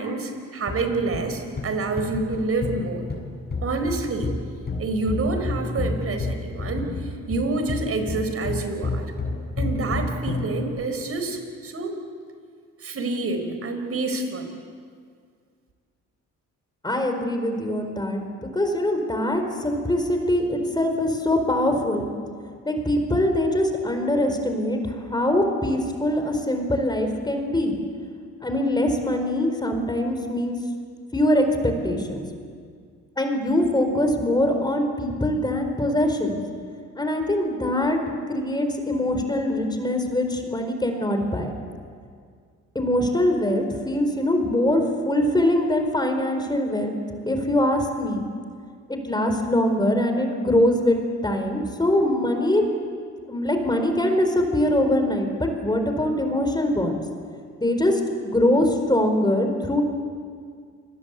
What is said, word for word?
Sometimes having less allows you to live more. Honestly, you don't have to impress anyone, you just exist as you are. And that feeling is just so freeing and peaceful. I agree with you on that because you know that simplicity itself is so powerful. Like people, they just underestimate how peaceful a simple life can be. I mean, less money sometimes means fewer expectations, and you focus more on people than possessions. And I think that creates emotional richness which money cannot buy. Emotional wealth feels you know more fulfilling than financial wealth if you ask me. It lasts longer and it grows with time. So money, like money can disappear overnight, but what about emotional bonds? They just grow stronger through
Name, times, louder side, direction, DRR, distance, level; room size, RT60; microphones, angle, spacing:
voice 1, 0.0-3.0 3.6-4.3 4.8-9.1 9.6-12.0 12.8-14.5, right 3 dB, 50° right, 6 dB, 4.9 m, -27 dB
sound 1, 0.7-10.6, left 3 dB, 35° left, 6.7 m, -30 dB
voice 2, 16.8-22.0 22.6-27.8 28.4-30.6 31.1-32.2 33.2-36.4 36.9-38.0 38.3-41.5 42.7-47.0 47.3-48.2 48.9-51.0 51.2-52.6 53.3-57.0 57.6-59.8, left 1 dB, 15° left, 5 dB, 4.5 m, -23 dB
28.0 x 21.5 x 8.4 m, 2.1 s
cardioid pair, 90°, 30 cm